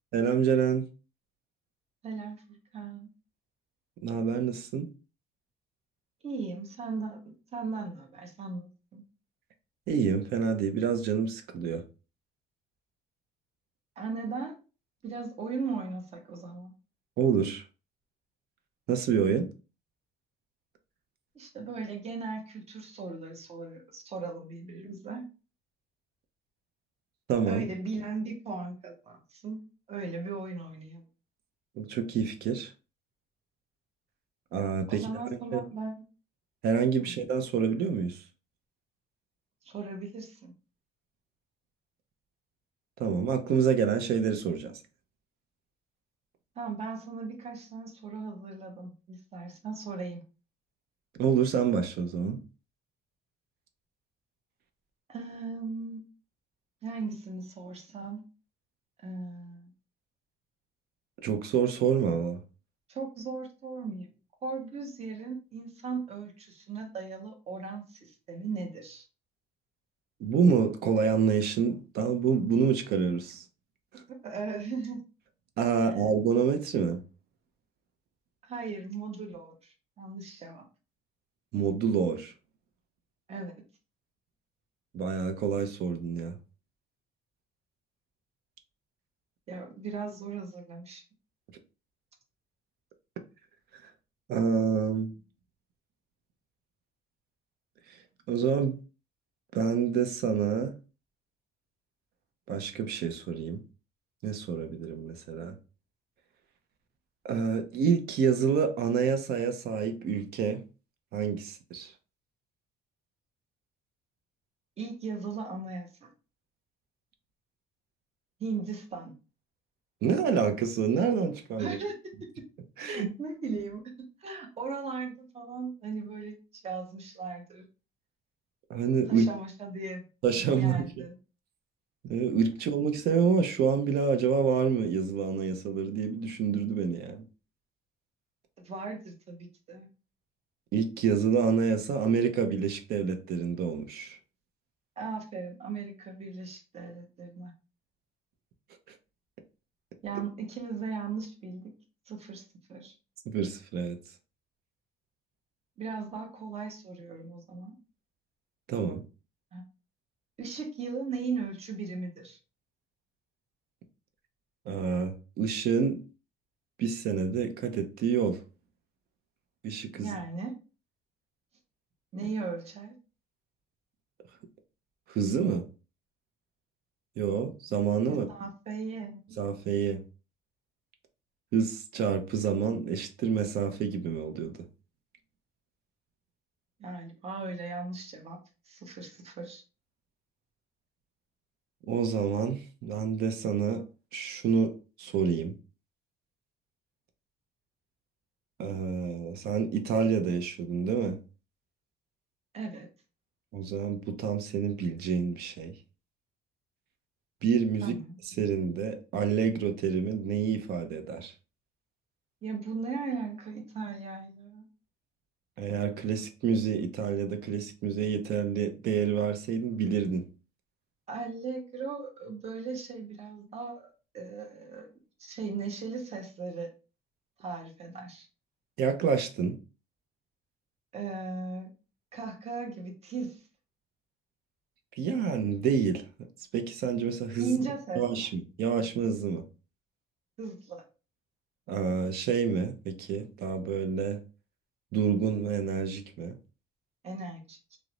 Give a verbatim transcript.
Selam Ceren. Selam Furkan. Ne haber, nasılsın? İyiyim. Senden, senden ne haber? Sen nasılsın? İyiyim, fena değil. Biraz canım sıkılıyor. Aa, neden? Biraz oyun mu oynasak o zaman? Olur. Nasıl bir oyun? İşte böyle genel kültür soruları sor, soralım birbirimize. Tamam. Öyle bilen bir puan kazansın. Öyle bir oyun oynayalım. Bu çok iyi fikir. Aa, O peki zaman herhangi, sana ben herhangi bir Hı, şeyden sorabiliyor muyuz? sorabilirsin. Tamam, aklımıza gelen şeyleri soracağız. Tamam, ben sana birkaç tane soru hazırladım. İstersen sorayım. Olur, sen başla o zaman. Eee, hangisini sorsam? Eee, Çok zor sorma ama. Çok zor sormayayım. Corbusier insan ölçüsüne dayalı oran sistemi nedir? Bu mu kolay anlayışın? Daha bu, bunu mu çıkarıyoruz? Eee, Aa, ergonometri mi? Hayır, modulor. Yanlış cevap. Modulor. Evet. Bayağı kolay sordun ya. Ya biraz zor hazırlamışım. Aa, o zaman ben de sana başka bir şey sorayım. Ne sorabilirim mesela? Ee, ilk yazılı anayasaya sahip ülke hangisidir? İlk yazılı anayasa. Hindistan. Ne alakası var? Nereden çıkardın? Ne bileyim. Oralarda falan hani böyle yazmışlardır. Hani Paşa ırk, maşa diye taşınmak. geldi. Ee, ırkçı olmak istemem ama şu an bile acaba var mı yazılı anayasaları diye bir düşündürdü beni yani. Vardır tabii ki de. İlk yazılı anayasa Amerika Birleşik Devletleri'nde olmuş. Aferin Amerika Birleşik Devletleri'ne. Yan, ikimiz de yanlış bildik. Sıfır sıfır. Sıfır sıfır, evet. Biraz daha kolay soruyorum o zaman. Tamam. Işık yılı neyin ölçü birimidir? Aa, ışığın bir senede kat ettiği yol. Işık hızı. Yani neyi ölçer? Hızı mı? Yo, zamanı mı? Mesafeyi. Mesafeyi. Hız çarpı zaman eşittir mesafe gibi mi oluyordu? Yani aa, öyle yanlış cevap. Sıfır sıfır. O zaman ben de sana şunu sorayım. Ee, sen İtalya'da yaşıyordun değil mi? Evet. O zaman bu tam senin bileceğin bir şey. Bir müzik Tamam. eserinde allegro terimi neyi ifade eder? Ya bu ne alaka İtalya'yla? Eğer klasik müziğe, İtalya'da klasik müziğe yeterli değer verseydin bilirdin. Allegro böyle şey biraz daha e, şey neşeli sesleri tarif eder. Yaklaştın. E, kahkaha gibi tiz, Yani değil. Peki sence mesela hızlı mı, ince yavaş sesler, mı? Yavaş mı, hızlı mı? hızlı. Aa, şey mi peki? Daha böyle durgun ve enerjik mi? Enerjik.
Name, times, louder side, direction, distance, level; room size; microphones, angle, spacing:
voice 1, 0.1-0.9 4.0-4.9 9.9-11.8 17.2-17.6 18.9-19.5 27.3-27.6 31.8-32.7 34.5-35.0 35.3-35.6 36.6-38.2 43.0-44.8 51.2-52.4 61.2-62.4 70.2-73.4 73.9-74.0 75.6-77.0 81.5-82.3 84.9-86.4 93.8-93.9 94.3-95.1 98.3-98.8 99.5-100.8 102.5-103.6 104.2-105.6 107.2-110.6 111.1-111.9 120.0-121.8 122.8-123.1 128.7-129.3 130.2-131.0 132.0-137.2 140.7-144.2 153.3-154.0 158.7-159.0 164.7-166.0 166.8-168.4 169.6-170.2 175.1-175.7 177.2-178.3 179.4-180.0 181.5-184.6 191.9-193.8 194.1-194.7 195.0-195.5 198.6-201.2 203.5-205.7 207.4-208.0 208.2-211.3 215.6-220.3 228.8-229.6 235.0-236.0 236.5-237.6 238.0-239.5 241.7-244.2 244.9-246.4, right 6 dB, 70° right, 0.5 m, -28 dB
voice 2, 2.0-3.1 6.2-7.2 7.5-9.0 14.0-14.5 15.0-16.7 21.3-25.2 27.5-31.0 34.9-35.9 37.0-37.1 39.6-40.5 46.6-50.2 55.1-56.0 56.8-58.2 59.0-59.7 62.9-64.1 64.4-69.1 74.1-75.0 75.8-75.9 78.4-80.7 83.3-83.6 89.5-91.0 114.8-116.1 118.4-119.1 121.6-122.0 122.8-123.9 124.2-127.7 129.1-130.0 130.4-131.1 138.6-139.9 145.0-147.5 150.0-151.7 152.1-152.9 155.8-157.7 159.5-159.6 160.4-162.4 170.0-170.5 172.1-173.0 178.3-179.2 186.8-188.4 188.7-189.6 202.5-202.9 207.8-208.2 212.4-214.6 221.1-224.9 225.2-226.7 227.4-228.3 230.9-231.7 232.1-233.4 237.4-238.3 240.4-240.8 247.0-247.8, right 4 dB, 40° right, 0.7 m, -37 dB
2.4 x 2.0 x 2.9 m
cardioid pair, 110°, 17 cm